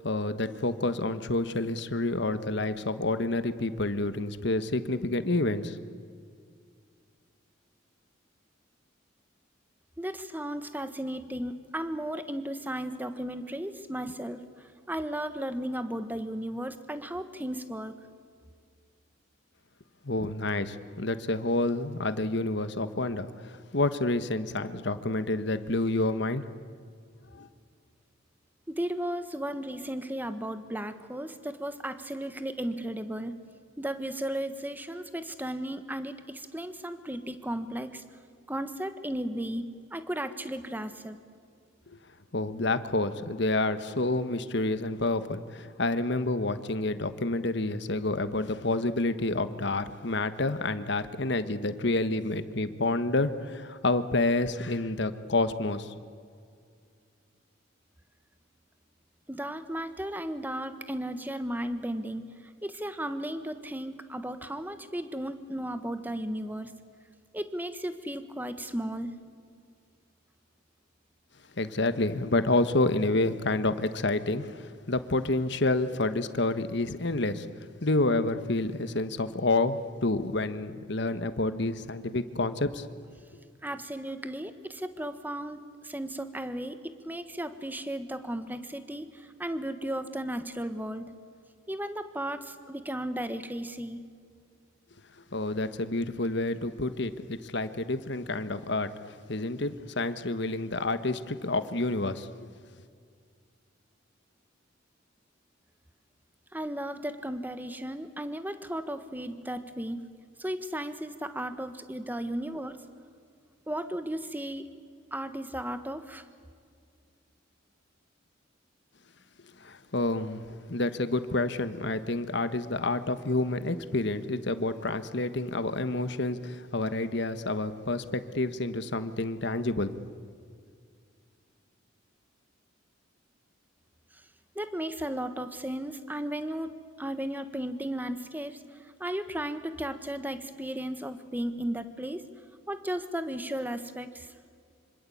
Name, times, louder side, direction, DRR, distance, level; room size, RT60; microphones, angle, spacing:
voice 1, 0.0-5.8 20.0-26.4 27.3-27.5 42.3-55.9 71.6-77.5 77.8-82.9 95.3-102.5 119.6-129.9, left 2 dB, 60° left, 11 dB, 1.4 m, -29 dB
voice 2, 10.0-17.9 28.7-33.3 33.8-38.0 38.5-41.2 59.3-66.7 67.3-69.1 83.6-91.1 91.7-94.0 106.5-110.0 110.4-112.8 113.7-114.7 115.1-116.2 134.1-134.2 134.5-144.3, right 1 dB, 10° right, 10 dB, 1.4 m, -35 dB
26.0 x 25.5 x 8.6 m, 2.2 s
head